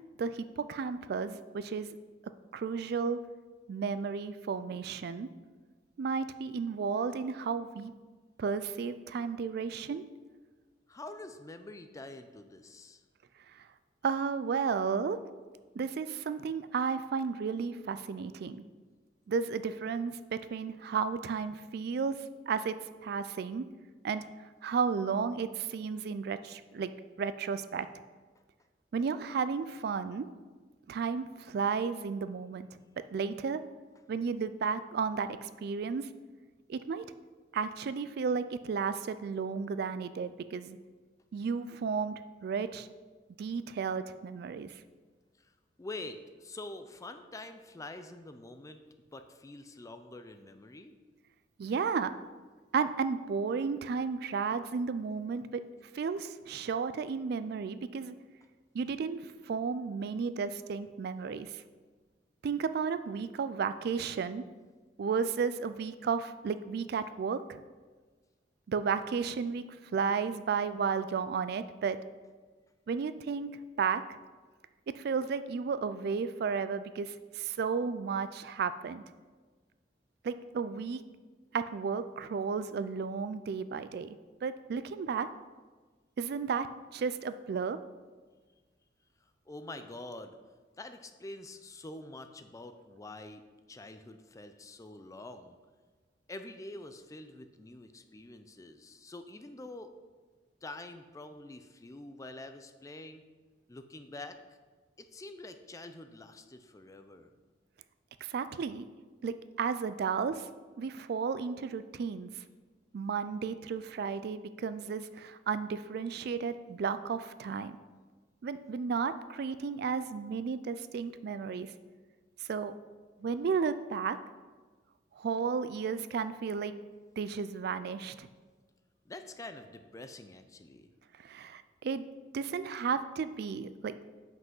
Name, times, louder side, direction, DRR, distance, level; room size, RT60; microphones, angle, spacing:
voice 1, 0.2-2.0 2.2-3.2 3.7-5.3 6.0-7.9 8.4-10.0 13.5-13.7 14.0-15.2 15.8-18.6 19.3-22.2 22.5-23.7 24.0-24.3 24.6-26.9 27.2-27.9 28.9-30.3 30.9-32.7 33.0-33.6 34.1-36.1 36.7-37.0 37.5-40.8 41.3-42.9 43.4-44.8 51.6-52.1 52.7-55.6 55.9-58.1 58.7-61.6 62.4-64.4 65.0-67.6 68.7-69.6 69.9-72.0 72.9-73.5 73.8-74.2 74.9-79.0 80.2-81.0 81.5-85.3 86.2-86.7 86.9-87.8 108.2-108.9 109.2-110.5 110.8-112.4 112.9-117.8 118.4-121.7 122.4-122.7 123.2-124.2 125.1-126.8 127.2-128.3 131.2-132.0 132.3-134.0, right 5 dB, 60° right, 13 dB, 0.3 m, -33 dB
voice 2, 10.9-13.0 45.4-45.5 45.8-48.8 49.1-50.9 89.5-90.4 90.8-93.4 93.7-95.6 96.3-99.9 100.6-103.2 103.7-104.4 105.0-107.3 129.1-130.9, left 2 dB, 20° left, 8 dB, 0.4 m, -46 dB
6.0 x 5.6 x 5.4 m, 1.4 s
head